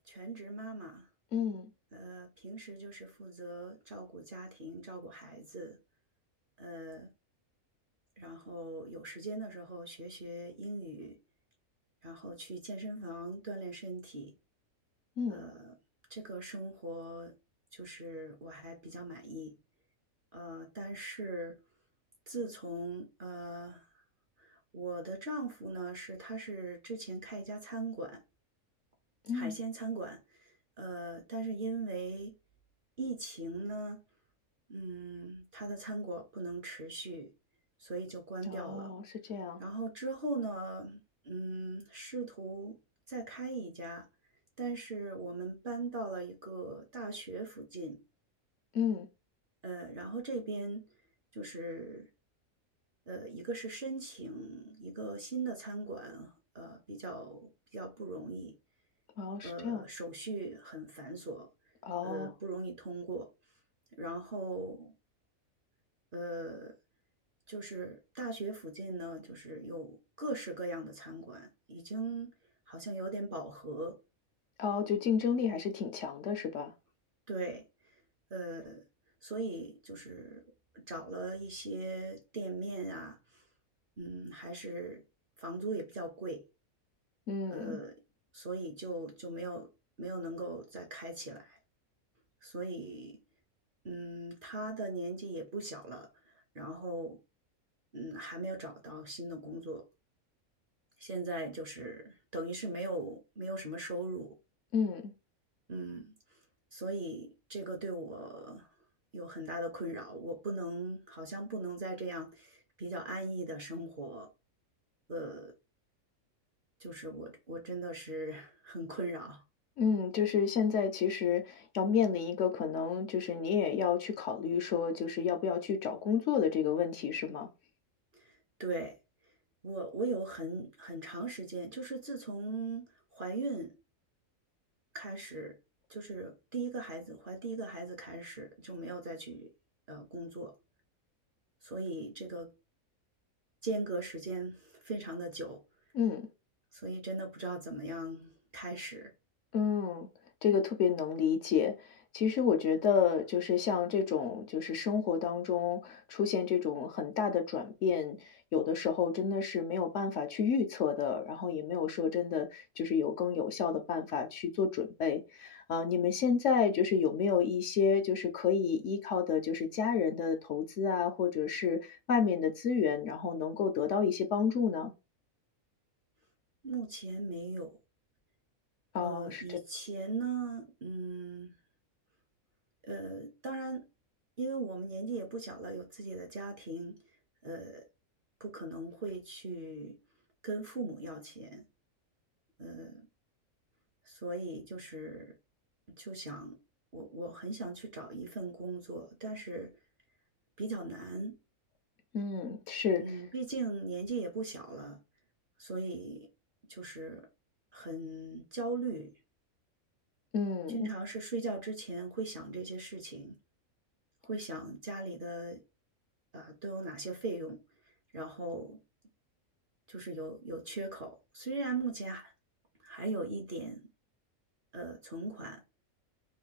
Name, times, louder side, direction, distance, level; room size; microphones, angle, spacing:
voice 1, 0.1-1.1 1.9-5.8 6.6-7.1 8.2-11.2 12.0-14.3 15.3-15.7 16.1-17.3 17.7-19.5 20.3-21.6 22.3-23.8 24.4-28.2 29.3-32.3 33.0-34.0 34.7-37.3 37.8-38.9 39.6-41.0 41.2-42.8 43.1-44.1 44.6-48.0 49.6-50.9 51.3-52.1 53.1-58.6 59.4-61.5 62.0-63.3 64.0-64.9 66.1-66.7 67.5-72.3 72.7-74.0 77.3-77.6 78.3-78.8 79.2-80.4 80.7-83.4 84.0-85.0 85.4-86.4 87.5-88.0 88.3-89.7 90.0-91.6 92.4-93.2 93.8-97.2 97.9-99.8 101.0-104.4 105.7-106.1 106.7-108.7 109.1-114.3 115.1-115.5 116.8-119.4 128.1-129.0 129.6-133.7 134.9-135.6 135.9-139.5 139.9-140.5 141.6-142.5 143.6-145.6 146.7-149.1 176.6-177.7 179.0-181.5 182.8-183.9 184.4-187.0 187.4-187.9 188.4-190.0 190.4-191.6 192.6-193.1 194.0-195.3 196.0-196.6 196.9-199.7 200.6-201.4 203.0-205.0 205.6-206.3 206.7-207.3 207.7-209.1 210.7-213.4 214.2-215.6 216.3-217.6 218.1-218.8 219.9-222.3 222.8-223.9 224.7-225.6, right 2 dB, 45° right, 0.8 m, -39 dB
voice 2, 1.3-1.7 15.2-15.4 29.3-29.5 38.5-39.0 39.3-39.6 48.7-49.1 59.2-59.8 61.9-62.3 74.6-76.7 87.3-87.8 104.7-105.0 119.8-127.5 145.9-146.2 149.5-150.1 150.4-151.8 152.1-174.9 178.9-179.6 202.1-203.0 210.3-210.9, left 7 dB, 65° left, 0.8 m, -30 dB
3.1 x 2.5 x 4.0 m
omnidirectional pair, 1.5 m